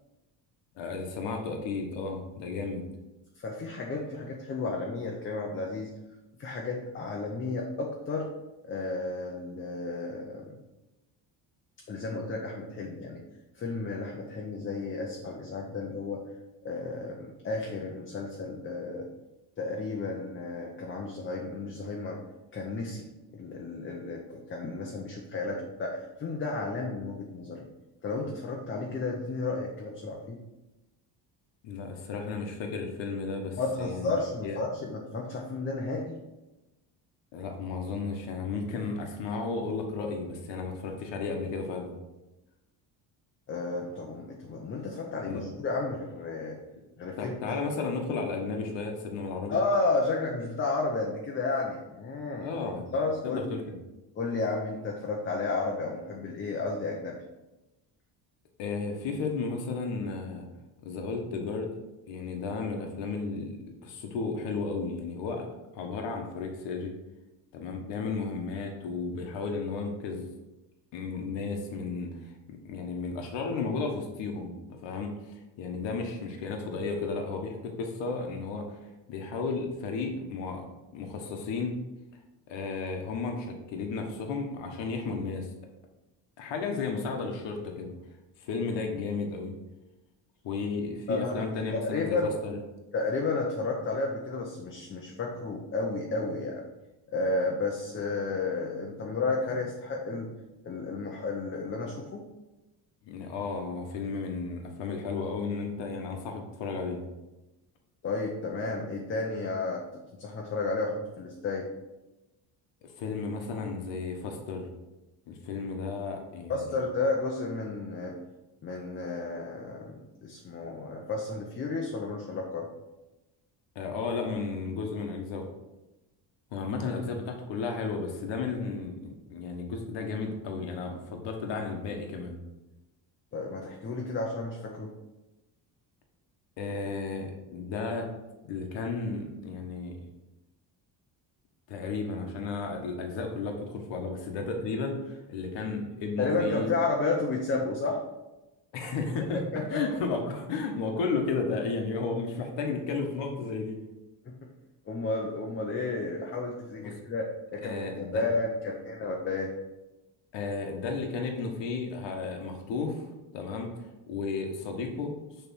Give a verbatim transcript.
آه، سمعته اكيد، اه ده جامد. ففي حاجات في حاجات حلوة عالمية لكريم عبد العزيز، وفي حاجات عالمية أكتر آه، ل- اللي زي ما قلت لك أحمد حلمي. يعني فيلم لأحمد حلمي زي آسف على الإزعاج ده، اللي هو آه، آخر المسلسل آه، تقريبا آه، كان عنده زهايمر، مش زهايمر، كان نسي ال ال ال كان مثلا بيشوف خيالاته وبتاع. الفيلم ده عالمي من وجهة نظري. فلو أنت اتفرجت عليه كده اديني رأيك كده بسرعة فيه. لا الصراحة انا مش فاكر الفيلم ده، ما بس تهزرش، يعني ما يا- اتفرجتش ما اتفرجتش على الفيلم ده نهائي. لا ما اظنش، يعني ممكن اسمعه واقول لك رأيي، بس انا ما اتفرجتش عليه قبل كده فعلا. آه طب طب ما انت اتفرجت عليه مشهور يا عم، غير غير طب فيلم. تعالى مثلا ندخل على الاجنبي شوية، سيبنا من العربي. اه شكلك مش بتاع عربي قد كده يعني. مم. اه خلاص تقدر قول لي. تقول كده. قول لي يا عم، انت اتفرجت عليه عربي او محب الايه، قصدي اجنبي؟ آه في فيلم مثلا ذا اولد جارد، يعني ده من الافلام اللي قصته حلوة قوي. يعني هو عبارة عن فريق سري، تمام، بيعمل مهمات وبيحاول ان هو ينقذ ناس من، يعني من الاشرار اللي موجوده في وسطيهم، انت فاهم. يعني ده مش مش كائنات فضائيه وكده، لا هو بيحكي قصه ان هو بيحاول فريق مع- مخصصين، آه هم مشكلين نفسهم عشان يحموا الناس، حاجه زي مساعده للشرطه كده. الفيلم ده جامد قوي. وفي افلام انا تانية مثلا زي تقريبا فاستر. تقريبا اتفرجت عليه قبل كده، بس مش مش فاكره قوي قوي يعني. آه بس آه انت من رايك هل يستحق ال- ال- المح... ال- اللي انا اشوفه؟ اه هو فيلم من الافلام الحلوه قوي، ان انت يعني انصحك تتفرج عليه. طيب تمام، ايه تاني آه، تنصحني اتفرج عليه واحطه في الليستاية؟ فيلم مثلا زي فاستر، الفيلم ده باستر يعني ده جزء من من آه، اسمه فاست اند فيوريوس ولا ملوش علاقة؟ اه آه، لا من جزء من اجزائه. هو عامة الأجزاء بتاعته كلها حلوة، بس ده من، يعني الجزء ده جامد أوي، أنا فضلت ده عن الباقي كمان. طيب ما تحكيهولي كده عشان مش فاكره. آه ده اللي كان يعني تقريبا، عشان أنا الأجزاء كلها بتدخل في بعضها، بس ده تقريبا اللي كان ابنه تقريبا كان في فيه. عربيات وبيتسابقوا صح؟ ما ما هو كله كده، ده يعني هو مش محتاج نتكلم في نقطة زي دي. امال امال ايه، حاول تفتكر بص، كده. يا كان في آه ده اليابان، كان هنا ولا ايه؟ آه ده اللي كان ابنه فيه آه، مخطوف، تمام، وصديقه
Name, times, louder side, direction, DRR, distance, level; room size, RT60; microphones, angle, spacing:
voice 1, 0.8-2.8 31.6-34.1 34.4-34.6 37.3-41.9 45.1-45.4 47.2-49.6 52.4-52.9 53.2-53.8 58.6-60.4 60.8-61.7 62.1-65.5 65.7-66.9 67.5-70.3 70.9-74.5 74.8-78.8 79.1-80.6 80.9-81.8 82.5-85.5 86.4-87.9 88.4-89.6 90.4-92.2 92.4-92.6 103.0-107.0 112.8-114.7 115.3-116.8 123.7-125.5 126.5-132.4 136.6-138.1 138.4-140.0 141.7-146.7 148.7-149.4 149.7-153.8 156.8-156.9 157.6-158.2 160.3-163.1 163.3-165.1, left 4 dB, 75° left, 3 dB, 1.3 m, -33 dB
voice 2, 3.4-5.9 6.4-8.3 8.6-10.6 11.9-13.2 13.6-16.2 16.6-19.1 19.6-22.2 22.5-27.7 28.0-30.4 33.6-36.2 43.5-46.6 47.0-47.3 49.5-52.5 52.9-53.4 54.2-57.2 91.1-91.4 91.7-92.3 92.9-96.7 97.1-100.3 100.6-102.3 108.0-111.7 116.5-118.2 118.6-122.7 133.3-134.9 146.2-148.0 149.3-150.0 154.2-154.3 154.9-159.5, left 3 dB, 30° left, 0 dB, 0.7 m, -32 dB
6.9 x 3.4 x 6.2 m, 1.0 s
cardioid pair, 165°, 43 cm